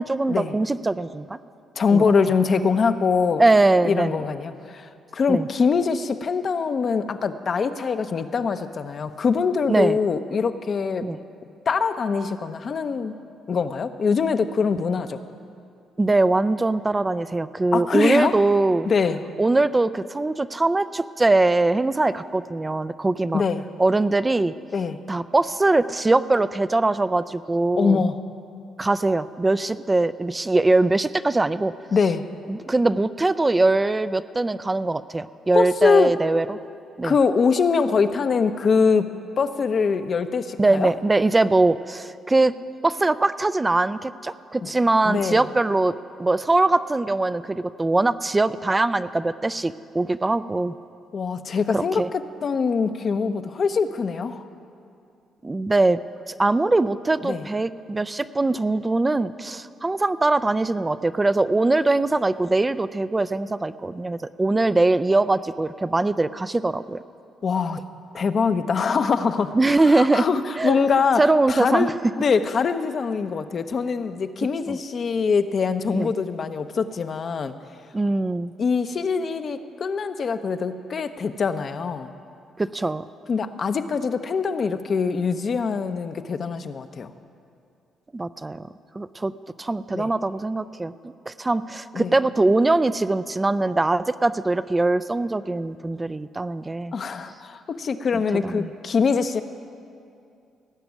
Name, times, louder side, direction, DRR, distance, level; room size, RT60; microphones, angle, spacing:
voice 1, 0.0-1.4 1.9-2.1 3.4-4.2 5.3-5.5 9.7-10.0 11.0-11.2 14.7-14.8 16.0-18.9 19.4-23.4 23.8-24.5 25.1-28.0 28.8-31.7 32.5-36.6 37.0-37.1 40.6-42.5 42.8-45.9 46.2-50.7 51.7-52.1 55.4-56.0 56.3-67.0 69.5-70.3 70.6-70.8 71.2-71.9 74.7-74.8 75.9-76.1 77.9-78.5 82.6-83.0 88.1-88.7 89.0-89.3 89.6-90.9 91.3-96.9 98.1-98.7, right 2 dB, 20° right, 12 dB, 0.4 m, -22 dB
voice 2, 1.8-3.4 3.8-11.1 11.7-13.1 13.5-15.2 17.7-18.3 18.9-19.2 23.3-23.6 24.7-25.0 27.8-28.2 31.9-32.2 35.5-36.1 37.0-40.9 45.0-45.4 51.1-54.4 57.2-57.4 67.4-67.8 68.1-69.5 69.8-71.2 71.5-77.5 78.6-82.1 83.3-87.1 89.9-90.1 91.9-92.1 96.9-99.4, left 5 dB, 50° left, 9 dB, 0.7 m, -23 dB
17.5 x 6.1 x 9.4 m, 2.5 s
cardioid pair, 90°, 0 cm